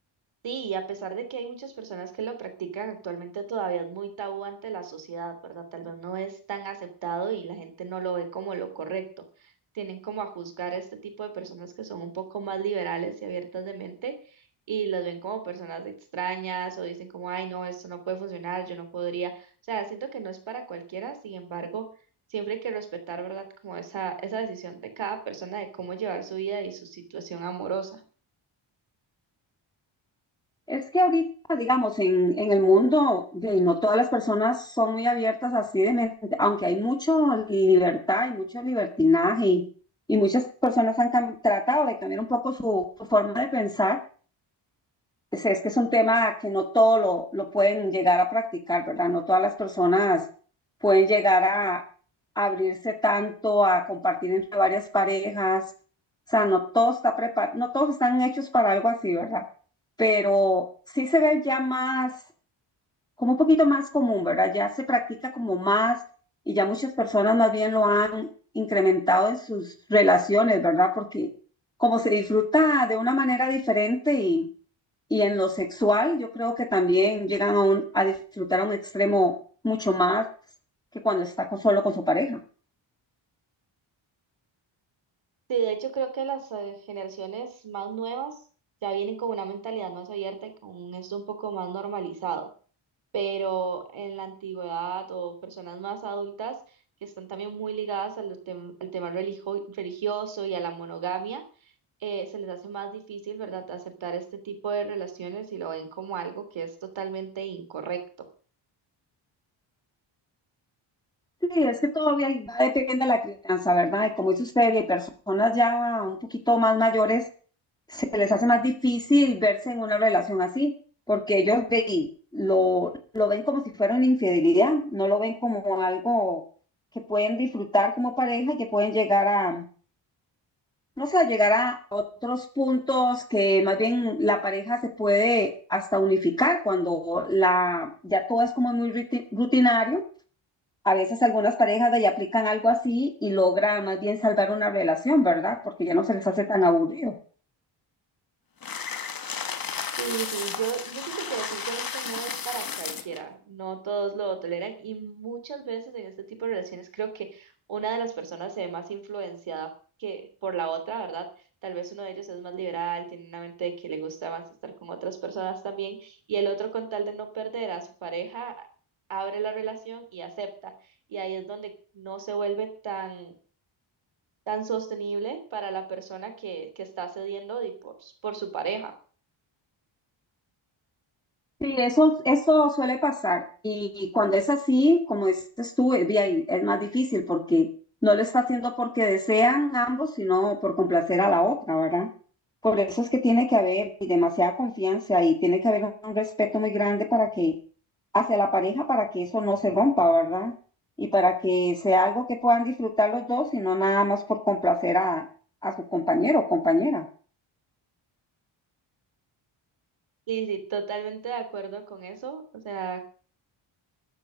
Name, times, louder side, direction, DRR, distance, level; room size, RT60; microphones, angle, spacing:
voice 1, 0.4-9.0 9.7-14.1 14.7-21.8 22.3-28.0 85.5-88.3 88.8-92.5 93.1-96.6 97.0-101.4 102.0-108.0 150.0-159.7 160.0-161.3 161.6-168.5 169.1-170.7 171.1-173.3 174.5-178.9 210.3-213.1, right 7 dB, 70° right, 9 dB, 3.2 m, -33 dB
voice 2, 30.7-39.6 40.1-42.8 43.1-44.0 45.3-50.2 50.8-51.8 52.4-55.7 56.3-59.4 60.0-60.7 60.9-62.1 63.2-66.0 66.5-68.3 68.5-71.3 71.8-74.5 75.1-79.3 79.6-80.2 81.0-82.4 111.5-117.2 117.9-120.7 121.1-122.1 122.3-126.4 127.1-129.7 131.0-140.0 140.8-147.1 181.6-187.7 188.0-192.1 192.6-197.5 198.1-200.5 201.0-205.3 205.6-207.1, left 1 dB, 10° left, 5 dB, 1.9 m, -23 dB
pasar papel sobre superficie rugosa, 148.6-153.2, left 6 dB, 45° left, 1.7 m, -33 dB
13.5 x 10.0 x 6.3 m, 0.41 s
wide cardioid pair, 145°, 48 cm